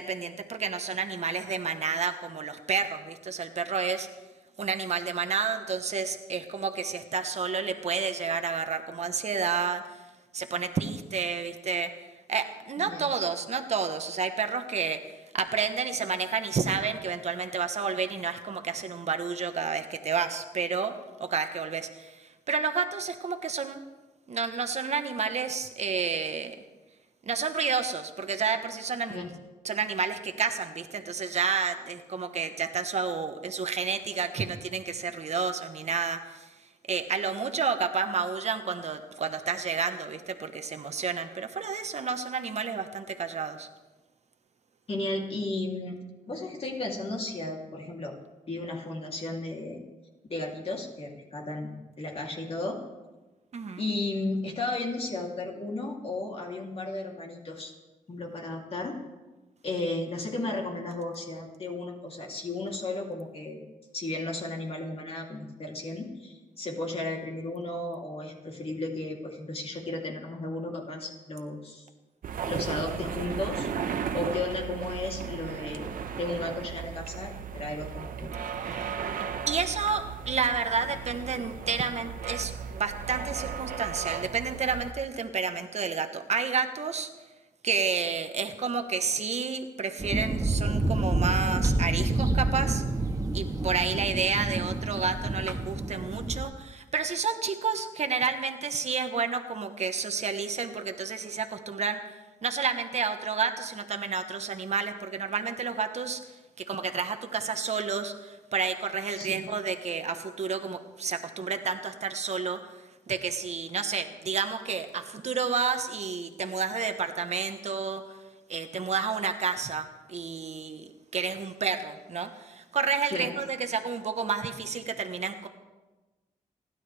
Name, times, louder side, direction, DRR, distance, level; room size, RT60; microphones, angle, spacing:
voice 1, 0.0-4.1 4.6-9.8 10.3-11.9 12.3-15.0 15.3-23.8 24.3-26.6 27.3-29.2 29.6-36.5 36.9-43.7 53.5-53.8 78.6-78.9 79.5-87.1 87.6-92.8 93.3-102.0 102.4-106.2 106.6-112.8 113.1-118.0 118.5-125.5, right 5 dB, 55° right, 7 dB, 1.1 m, -30 dB
voice 2, 44.9-46.0 46.3-48.2 48.5-49.8 50.3-52.8 53.8-57.7 58.1-59.0 59.6-63.6 63.9-71.8 72.5-73.7 74.1-75.9 76.2-78.3 93.8-94.1 109.1-109.3 123.1-123.3, left 2 dB, 45° left, 0 dB, 3.1 m, -34 dB
sound 1, 72.2-84.9, right 7 dB, 80° right, 0.9 m, -36 dB
sound 2, 90.0-96.4, right 2 dB, 25° right, 1.5 m, -28 dB
29.0 x 11.5 x 3.4 m, 1.2 s
cardioid pair, 105°, 14 cm